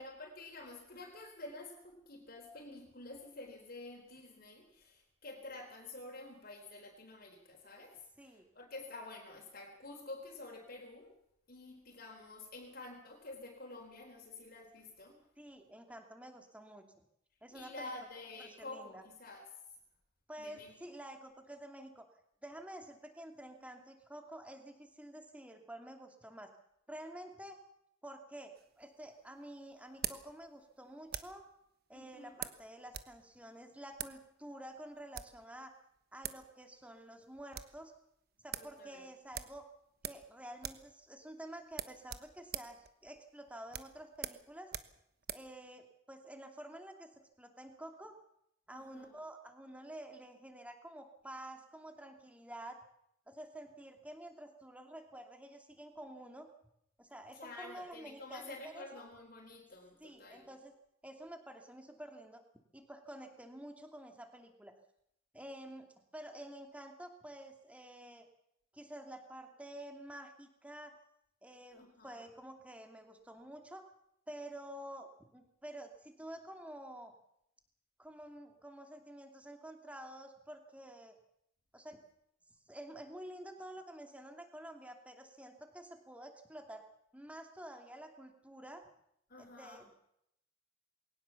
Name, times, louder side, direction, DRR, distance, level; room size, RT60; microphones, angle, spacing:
voice 1, 0.0-11.2 11.5-15.2 17.5-19.4 20.4-20.7 31.9-32.4 38.6-39.0 48.7-49.2 57.3-60.5 71.7-72.2 89.3-89.8, left 2 dB, 45° left, 1 dB, 4.0 m, -49 dB
voice 2, 15.4-16.9 17.4-17.9 18.4-19.0 20.3-22.1 22.4-26.5 26.9-27.6 28.0-31.4 31.9-35.8 36.1-37.9 38.4-39.7 40.0-44.7 45.3-48.2 48.7-52.8 53.3-56.5 57.0-59.0 60.0-60.7 61.0-62.4 62.7-64.7 65.3-68.3 68.7-71.0 71.4-73.9 74.3-77.1 78.0-81.1 81.7-82.0 82.7-86.8 87.1-88.8 89.4-89.9, right 1 dB, 5° right, 5 dB, 2.5 m, -50 dB
sound 1, 28.5-31.5 32.4-33.1 33.4-33.5 33.9-34.2 34.9-35.4 36.0-36.1 36.2-36.5 36.8-36.9 37.2-37.8 38.1-38.2 38.5-38.7 39.3-40.3 40.6-40.9 41.2-41.3 41.7-45.5, right 9 dB, 50° right, 1.2 m, -44 dB
21.5 x 18.5 x 7.1 m, 0.76 s
head